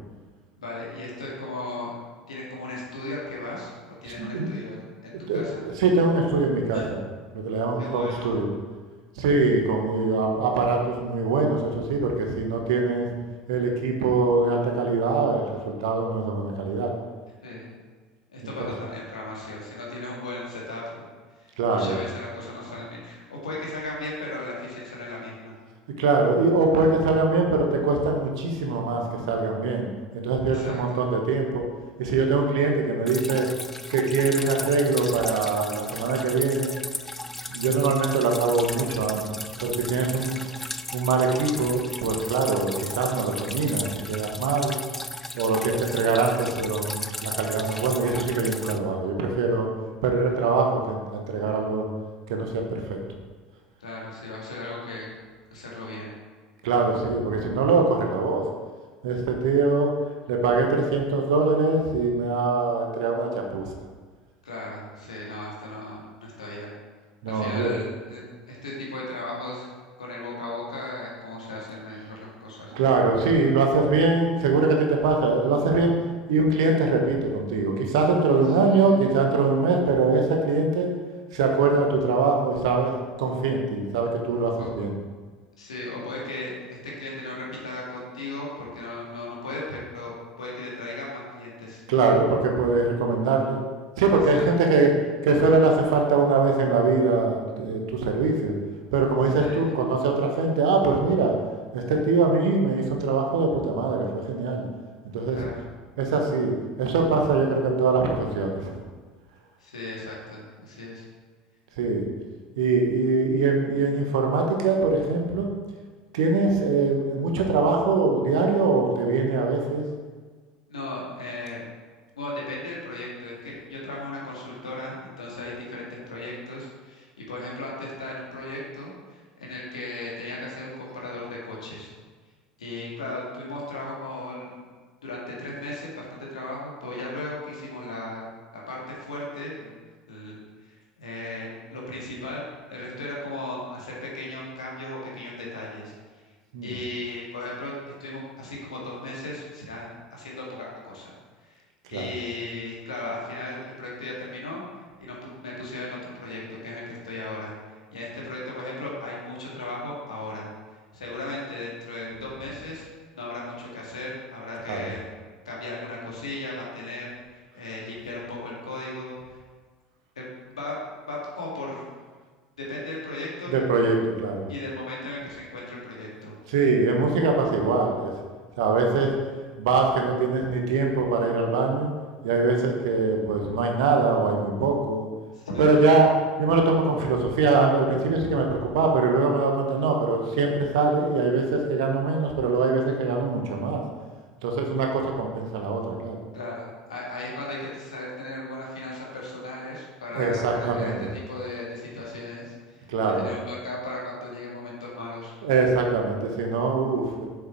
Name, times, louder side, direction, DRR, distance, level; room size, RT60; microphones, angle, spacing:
voice 1, 0.6-1.9 2.3-3.7 4.0-5.6 6.7-6.9 7.8-8.3 17.4-17.8 18.3-21.1 21.4-25.5 30.5-31.0 53.8-55.1 55.5-56.1 64.4-66.7 67.3-69.7 70.0-72.7 78.7-79.0 84.6-84.7 85.6-91.8 94.3-94.7 99.3-99.7 105.3-105.6 109.6-111.1 120.7-121.6 122.1-131.9 132.6-134.6 135.0-138.2 138.7-139.8 140.1-140.4 140.7-142.4 142.7-145.9 146.6-151.1 151.5-151.6 151.9-154.6 155.0-157.5 157.9-160.5 160.9-162.9 163.1-165.1 165.4-169.4 170.2-170.8 171.1-171.9 172.6-173.5 174.5-176.4 185.3-185.9 196.3-205.3, left 2 dB, 75° left, -3 dB, 2.0 m, -36 dB
voice 2, 4.2-4.5 5.3-5.4 5.8-7.0 7.3-8.5 9.2-13.1 13.5-16.9 18.6-18.7 21.6-22.0 26.0-29.9 30.1-31.6 32.0-33.5 33.9-36.7 37.5-39.2 39.6-40.4 40.9-44.8 45.3-49.7 50.0-51.8 52.3-53.0 56.6-58.4 59.0-59.9 60.3-63.7 67.2-67.7 72.7-75.9 76.3-80.9 81.3-84.9 91.9-93.6 94.0-98.5 98.9-101.4 101.7-104.6 105.0-105.4 106.0-108.7 111.8-112.1 112.6-115.5 116.1-119.8 146.5-146.7 151.9-152.1 164.7-164.9 173.5-174.5 176.5-178.1 178.6-179.1 179.6-181.9 182.2-185.0 185.6-186.1 186.4-193.8 194.4-196.2 200.1-201.0 202.9-203.3 205.4-207.3, right 3 dB, 60° right, 3 dB, 1.2 m, -23 dB
Drip, 33.1-48.8, left 1 dB, 5° left, 0.4 m, -36 dB
6.9 x 6.6 x 4.6 m, 1.5 s
figure-of-eight pair, 70°, 4 cm